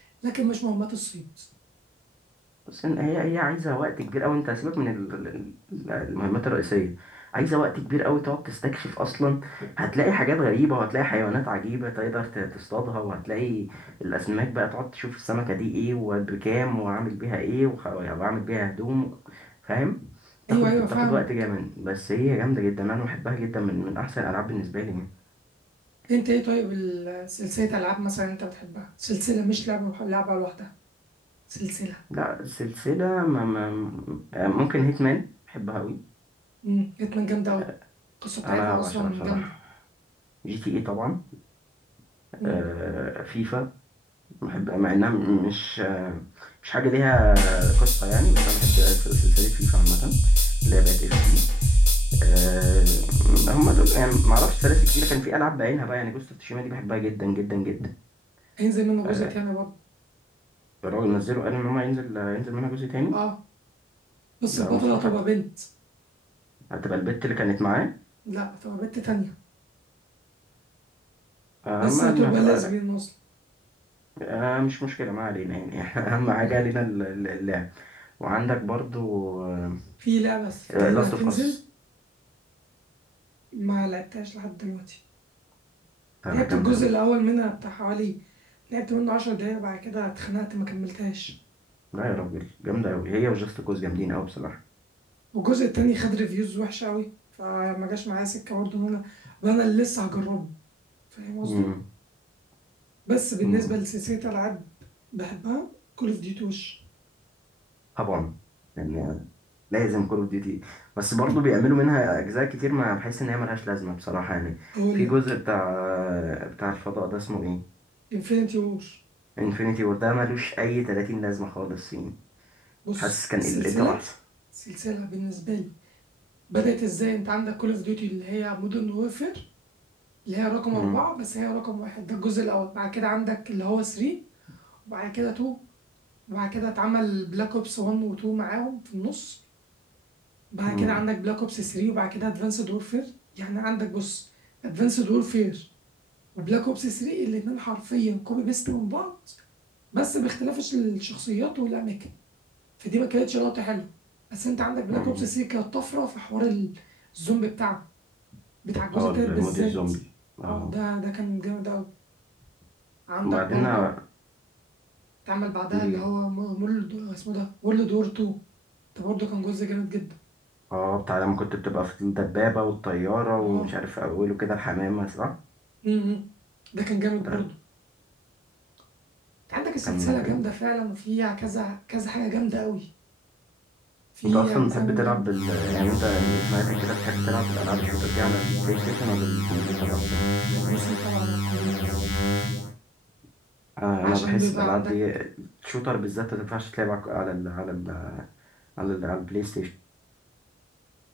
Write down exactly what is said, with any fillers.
لكن مش مهمات الصيد. بس إن هي هي عايزة وقت كبير أوي، أنت سيبك من ال- ال- المهمات الرئيسية، عايزة وقت كبير أوي تقعد تستكشف أصلا. هتلاقي حاجات غريبة وهتلاقي حيوانات عجيبة تقدر ت- تصطادها، وهتلاقي الأسماك بقى تقعد تشوف السمكة دي إيه وبكام وأعمل بيها إيه وخ- وأعمل بيها هدوم، فاهم؟ ايوه تاخد ايوه تاخد وقت فاهمك. جامد، بس هي جامدة جدا، أنا بحبها جدا، من من أحسن الألعاب بالنسبة لي يعني. انت ايه طيب ال- سلسله العاب مثلا انت بتحبها، سلسله مش لعبه لعبه لوحدها، سلسله. لا سلسلة ما ما ممكن هيتمان بحبها أوي. امم هيتمان جامده قوي، القصه أنا بتاعتها بعشقها اصلا جامده. بصراحة. جي تي إيه طبعا. امم آه، فيفا بحب، مع انها م- مش آه، مش حاجه ليها قصه يعني، بس انا بحب سلسله فيفا عامه اللي هي بقت اف سي. أه هم دول يعني، ما اعرفش سلاسل كتير، كان في العاب بعينها بقى يعني، جوست اوف تشيما دي بحبها جدا جدا جدا. هينزل منه جزء أه تاني برضه. الراجل نزله قال ان هم ينزل ينزل منها جزء تاني. اه، بس ده البطله المفروض هتبقى هت- بنت. هتبقى البت اللي كانت معاه. لا هتبقى بنت تانية، آه، بس اما ان هتبقى هتبقى، لازبين اصلا. آه مش مشكله، ما علينا يعني اهم حاجه لينا ال- ال- اللعب. وعندك برضو في لعبه جديده لاست اوف هتنزل، اس. ما لعبتهاش لحد دلوقتي. انا لعبت جامده الجزء قوي. الاول منها بتاع حوالي، لعبت منه عشر دقايق، بعد كده اتخنقت ما كملتهاش. لا يا راجل جامده قوي، هي وجاست كوز جامدين قوي بصراحه. والجزء التاني خد ريفيوز وحشة أوي، فما جاش معايا سكة برضه إن أنا، وأنا اللي لسه هجربه، فاهم قصدي؟ امم. بس بالنسبة امم. لسلسلة ألعاب بحبها، كول أوف ديوتي وش. طبعا يعني لازم كول اوف ديوتي، بس برضه بيعملوا منها اجزاء كتير ما بحس ان هي ملهاش لازمه بصراحه يعني. أقول في جزء لك، بتاع بتاع الفضاء ده اسمه ايه؟ انفينيتي وور. انفينيتي وور ده ملوش اي تلاتين لازمه خالص يعني. حاسس بص كان قلته السلسلة، احسن. السلسلة بالنسبة لي بدأت إزاي؟ أنت عندك كول أوف ديوتي اللي هي مودرن وورفير، اللي هي رقم امم. أربعة، بس هي رقم واحد، ده الجزء الأول. بعد كده عندك اللي هو ثري، وبعد كده تو، وبعد كده اتعمل بلاك أوبس ون و تو معاهم في النص. بعد كده امم. عندك بلاك اوبس ثري، وبعد كده ادفانسد وورفير. يعني عندك بص، ادفانسد وورفير وبلاك اوبس ثري الاثنين حرفيا كوبي بيست من بعض، بس باختلاف الش- الشخصيات والاماكن. فدي ما كانتش لقطه حلوه. بس انت عندك بلاك اوبس امم. ثري كانت طفره في حوار الزومبي بتاعه، بتاع الجزء اه التالت المود بالذات. الزومبي. اه اه. ده ده كان جامد قوي. عندك وبعدين برضو اتعمل بعدها اللي هو مولد اسمه ده وورلد وور تو، ده برضو كان جزء جامد جدا. اه بتاع لما كنت بتبقى في الدبابه والطياره ومش اه. عارف في اوله كده الحمامه صح؟ امم ده كان جامد برضو. انت عندك كان السلسلة كان جامدة فعلا، وفيها كذا كذا حاجة جامدة قوي، انت في اصلا أجزاء بتحب منه تلعب جامدة. بال يعني، انت من سمعتك كده بتحب تلعب بالالعاب الشوتر دي على البلاي ستيشن ولا الكمبيوتر اكتر؟ لا بص طبعا على الكمبيوتر، انا انا عشان بحس بيبقى الالعاب دي عندك. الشوتر بالذات ما تنفعش تلعب على ال على ال على ال على البلاي ستيشن.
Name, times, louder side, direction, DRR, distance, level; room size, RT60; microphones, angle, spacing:
voice 1, 0.2-1.2 20.5-21.2 26.1-30.7 31.5-32.0 36.6-37.6 38.2-39.5 42.4-42.6 58.6-59.7 63.1-63.3 64.4-65.4 68.3-69.3 71.8-73.0 80.0-81.5 83.5-85.0 86.3-88.1 88.7-91.3 95.3-97.0 97.4-100.5 101.2-101.7 103.1-104.6 105.1-105.6 106.0-106.7 111.6-111.7 114.7-115.1 118.1-119.0 122.8-123.1 123.5-124.0 124.7-125.7 126.5-129.3 130.3-134.1 134.9-135.6 136.3-139.3 140.5-143.1 143.4-144.2 144.6-145.6 146.3-149.1 149.9-152.1 152.8-153.8 154.3-156.7 157.1-157.8 158.6-159.7 160.4-161.8 163.1-163.9 165.3-168.3 169.0-170.1 173.4-173.7 175.8-176.2 176.7-177.5 179.5-182.9 184.2-185.2 190.5-191.9 194.0-194.9, right 3 dB, 60° right, 3 dB, 0.9 m, -26 dB
voice 2, 2.7-20.1 20.5-25.0 32.1-35.2 35.5-36.0 38.4-39.5 40.4-41.2 42.4-43.7 44.4-50.1 50.6-51.4 52.2-57.9 59.0-59.3 60.8-63.1 64.5-65.1 66.7-67.9 71.6-72.6 74.2-79.8 80.7-81.5 86.2-86.9 91.9-94.6 101.4-101.8 103.4-103.7 108.0-108.3 108.8-109.2 109.7-117.6 119.4-122.1 123.0-124.1 130.7-131.0 140.7-141.0 154.9-155.2 158.9-160.0 160.4-160.7 163.2-163.9 165.7-166.0 170.7-175.3 177.2-177.4 179.9-180.4 184.3-190.2 193.8-198.2 198.8-199.7, equal, 10° right, 1 dB, 0.7 m, -27 dB
sound 1, 47.1-55.1, equal, 40° left, 0.9 m, -18 dB
sound 2, 185.3-192.7, left 1 dB, 90° left, 0.6 m, -27 dB
2.5 x 2.4 x 3.9 m, 0.28 s
head